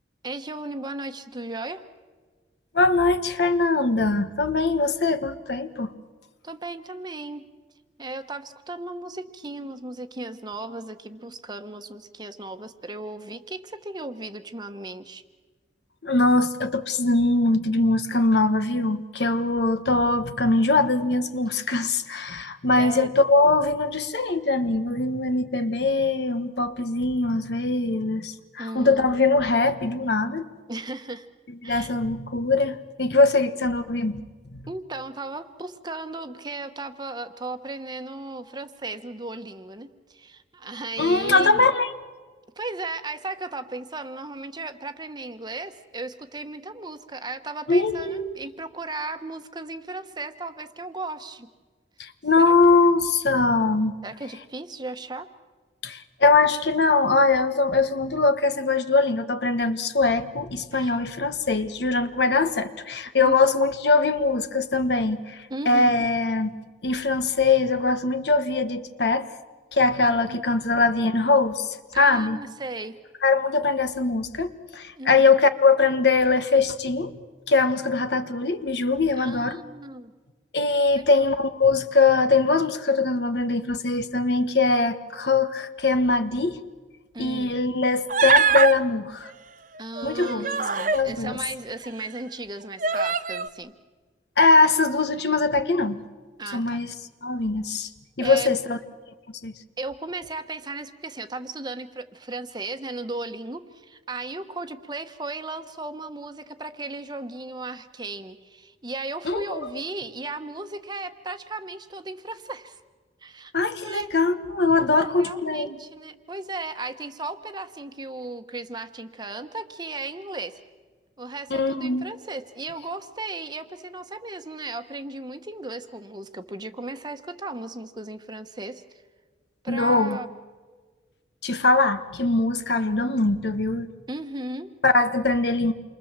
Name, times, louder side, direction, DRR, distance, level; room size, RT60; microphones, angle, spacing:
voice 1, 0.2-1.8 6.4-7.4 8.0-15.2 22.8-23.1 28.6-29.2 30.7-31.3 31.6-31.9 34.7-41.7 42.6-51.5 52.4-52.5 54.0-55.3 60.7-60.9 63.2-63.3 65.5-65.9 70.3-70.4 71.9-73.0 74.9-75.1 79.2-80.1 80.9-81.2 87.1-87.5 89.8-93.7 96.4-96.8 98.2-98.6 99.8-112.8 113.2-113.5 113.8-114.1 114.7-120.6 121.2-129.0 129.6-130.3 134.1-134.7, right 2 dB, 25° right, 8 dB, 1.1 m, -36 dB
voice 2, 2.7-5.9 16.0-30.5 31.6-34.2 34.5-34.7 41.0-41.9 47.7-48.4 52.0-53.9 55.8-66.5 66.8-69.3 69.7-72.4 73.2-77.2 77.5-79.6 80.5-86.6 87.2-89.3 90.0-90.5 90.8-91.4 94.4-96.0 96.5-96.9 97.2-97.9 98.2-98.8 99.4-99.5 109.2-109.7 113.5-115.8 121.5-122.0 129.7-130.2 131.4-133.9 134.8-135.7, left 3 dB, 70° left, 10 dB, 1.3 m, -22 dB
Human voice, 88.1-88.8 89.9-91.0 91.8-91.9 92.8-93.5, right 5 dB, 45° right, 0.7 m, -22 dB
28.5 x 23.5 x 7.5 m, 1.4 s
head